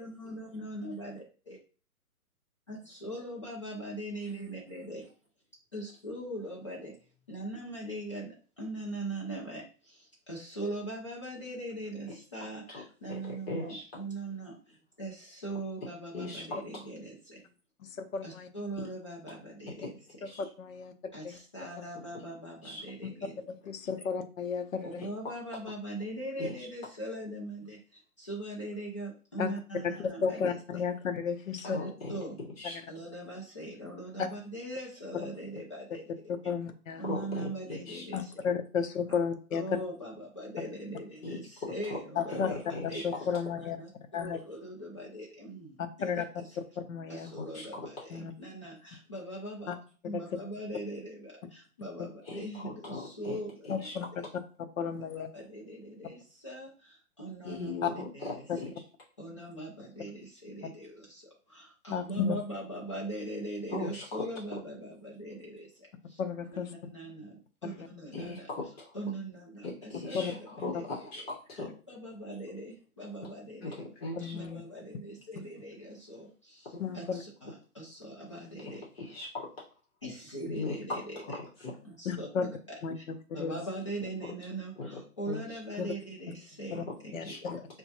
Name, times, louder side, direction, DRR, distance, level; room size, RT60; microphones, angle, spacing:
voice 1, 0.0-1.1 1.5-1.6 2.7-5.0 5.7-7.0 7.3-17.5 18.2-20.0 21.1-23.4 24.8-30.8 31.6-32.4 32.9-36.1 37.0-38.3 39.1-39.2 39.5-42.6 42.9-43.0 43.6-45.8 46.0-46.5 47.1-49.7 50.0-53.9 54.2-54.3 55.1-58.4 59.2-66.2 66.4-68.5 68.9-71.3 71.5-73.8 74.3-79.1 80.0-81.2 81.8-82.6 83.0-83.1 83.3-87.8, right 1 dB, 20° left, -4 dB, 0.5 m, -41 dB
voice 2, 13.1-13.8 16.1-16.8 20.2-20.4 22.0-22.1 22.6-22.8 25.0-25.1 26.4-26.5 31.6-32.2 32.6-32.8 37.1-38.1 41.2-41.4 41.8-42.0 42.3-43.2 47.3-48.0 52.2-53.4 53.8-53.9 57.4-58.3 63.7-64.3 68.1-68.9 69.6-71.7 73.6-74.3 76.7-76.8 78.6-79.5 80.5-81.7 84.8-85.0 85.3-85.6 87.2-87.4, left 2 dB, 40° left, -2 dB, 1.1 m, -39 dB
voice 3, 17.8-18.5 20.4-20.9 21.2-21.4 23.7-25.1 29.4-29.5 29.8-29.9 30.2-31.8 32.6-32.8 34.2-34.3 36.4-37.0 38.1-39.6 42.2-42.5 42.8-43.8 44.1-44.4 45.8-46.3 46.6-47.3 48.1-48.3 49.7-49.8 53.7-54.1 54.8-55.3 57.8-57.9 61.9-62.4 66.2-66.7 67.6-67.8 70.1-70.3 74.2-74.6 76.8-77.2 82.0-82.5 82.8-83.6 85.8-85.9 86.7-86.8 87.1-87.6, left 6 dB, 60° left, 7 dB, 0.7 m, -33 dB
5.5 x 2.3 x 2.7 m, 0.38 s
hypercardioid pair, 150°, 45 cm